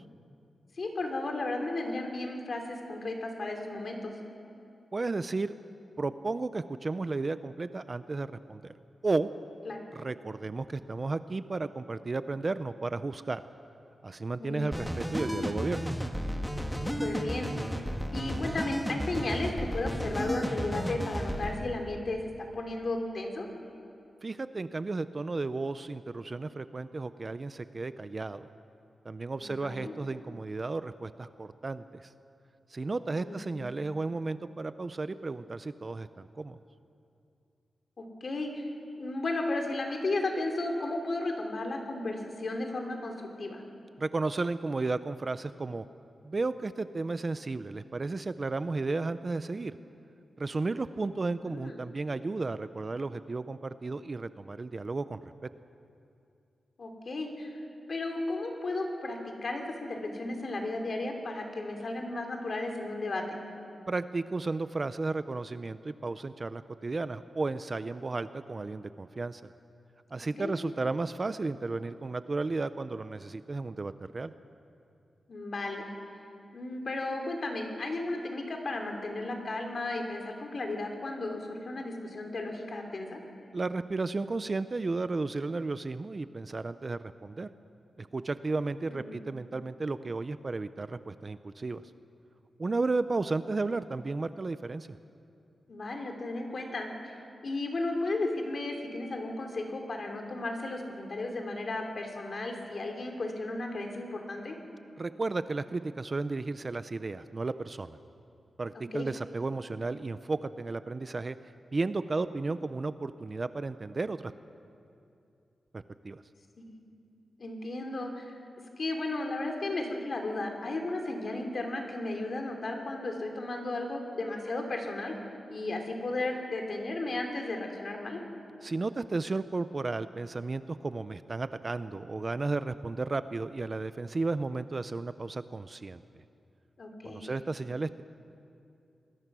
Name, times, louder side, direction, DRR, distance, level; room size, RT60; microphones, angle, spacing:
voice 1, 0.8-4.1 9.6-9.9 14.4-14.7 16.8-17.5 18.1-23.5 29.4-29.9 33.2-33.8 38.0-38.7 39.0-43.6 51.4-51.8 56.8-57.6 57.9-63.4 70.4-70.5 75.3-75.9 76.5-83.2 88.9-89.3 95.7-96.9 97.4-104.5 108.9-109.1 116.6-116.7 117.4-118.4 118.8-125.1 125.5-128.2 136.8-137.3, left 2 dB, 45° left, 3 dB, 2.9 m, -34 dB
voice 2, 4.9-5.5 6.0-8.7 9.0-9.3 9.9-13.4 14.0-15.8 24.2-28.5 29.0-32.1 32.7-36.6 44.0-45.9 46.2-49.7 50.4-55.3 63.9-69.4 70.1-74.3 83.5-87.5 88.0-91.8 92.6-95.0 105.0-108.0 108.6-111.4 111.7-114.3 115.7-116.2 128.6-136.0 137.0-138.0, right 3 dB, 30° right, 12 dB, 0.5 m, -33 dB
sound 1, 14.7-21.6, equal, ahead, 1.5 m, -33 dB
27.5 x 21.0 x 6.1 m, 2.6 s
wide cardioid pair, 175°, 0 cm